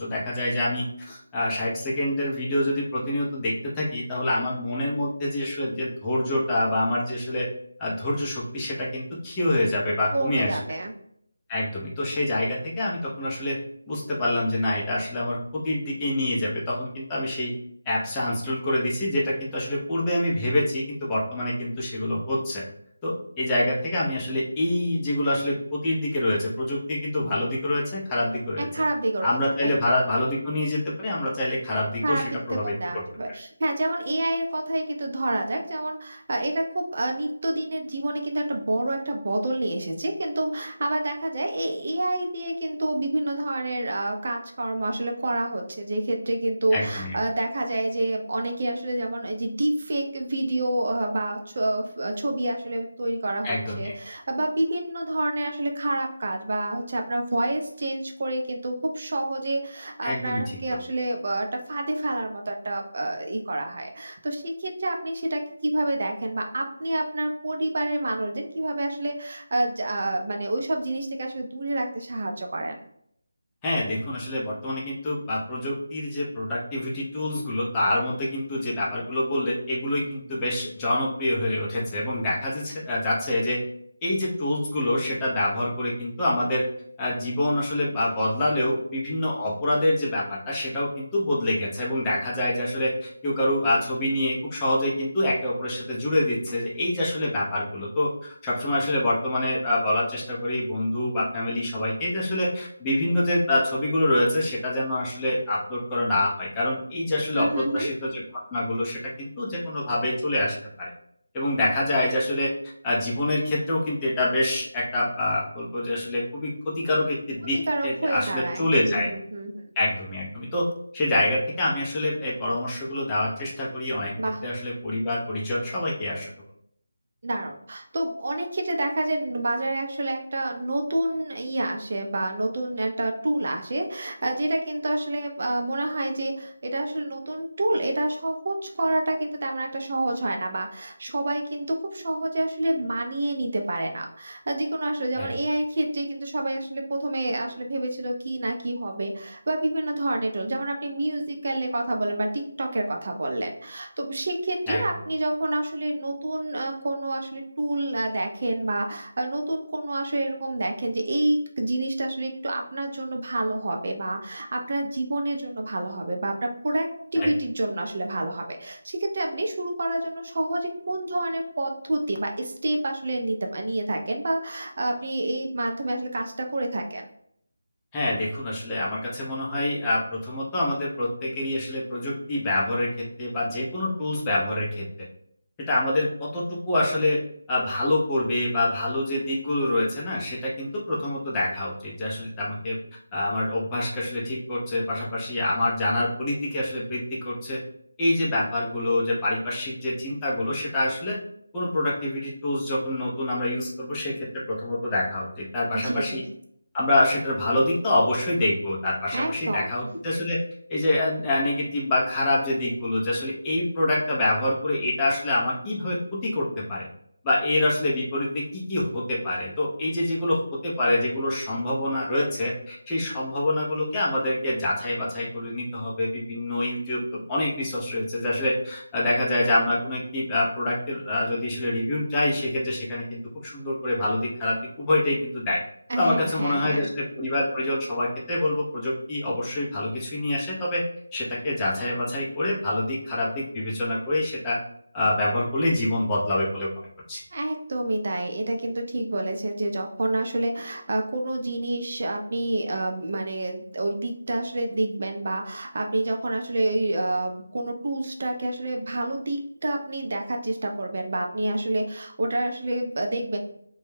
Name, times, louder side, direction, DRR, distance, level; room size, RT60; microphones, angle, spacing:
voice 1, 0.0-7.5 7.8-10.6 11.5-13.6 13.9-17.5 17.9-22.6 23.0-28.7 29.2-32.7 46.7-47.2 53.4-53.9 60.0-60.8 73.6-83.6 84.0-86.6 87.0-108.2 108.5-110.9 111.3-112.5 112.8-119.1 119.8-120.7 120.9-124.1 124.4-126.3 145.2-145.3 154.7-154.8 167.2-167.3 177.9-182.9 183.2-184.8 185.7-187.2 187.5-192.8 193.1-197.6 198.0-201.2 201.5-204.1 204.5-206.2 206.7-210.4 210.7-216.9 217.2-235.6 236.0-240.8 241.1-244.6 244.9-246.7 247.1-247.2, left 1 dB, 10° left, -7 dB, 0.5 m, -26 dB
voice 2, 10.1-10.9 28.6-29.8 32.0-72.8 107.3-107.9 117.7-119.7 124.2-124.4 127.2-166.9 167.1-177.1 205.8-206.2 209.1-209.7 235.9-236.9 247.3-263.4, right 1 dB, 45° right, 2 dB, 0.5 m, -28 dB
2.2 x 2.0 x 3.1 m, 0.69 s
figure-of-eight pair, 170°, 0 cm